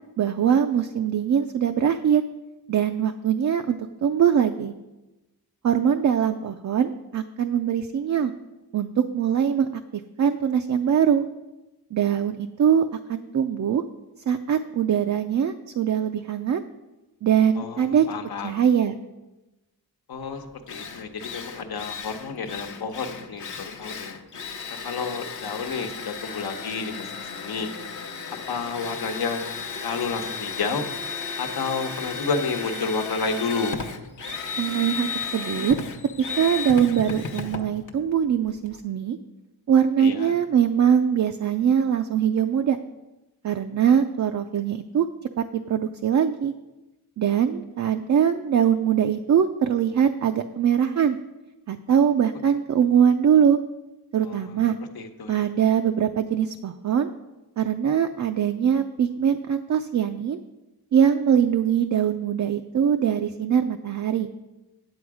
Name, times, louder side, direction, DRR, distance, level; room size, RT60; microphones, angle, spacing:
voice 1, 0.2-2.2 2.7-4.7 5.6-8.3 8.7-9.7 10.2-11.3 11.9-12.8 13.1-13.8 14.3-16.6 17.2-18.1 18.4-18.9 34.6-35.8 36.4-39.2 39.7-42.8 43.4-45.1 45.4-46.5 47.2-51.2 51.7-53.6 54.1-54.8 55.3-57.1 57.6-60.4 60.9-64.3, right 8 dB, 50° right, 6 dB, 0.4 m, -22 dB
voice 2, 17.6-18.5 20.1-24.2 24.8-27.7 28.3-29.4 29.8-30.8 31.4-33.8 40.0-40.3 54.2-54.5 55.0-55.4, left 4 dB, 75° left, 5 dB, 1.1 m, -30 dB
Drill, 20.2-20.3 20.7-38.8, left 5 dB, 55° left, 0.8 m, -34 dB
9.5 x 7.9 x 4.8 m, 1.0 s
wide cardioid pair, 150°, 38 cm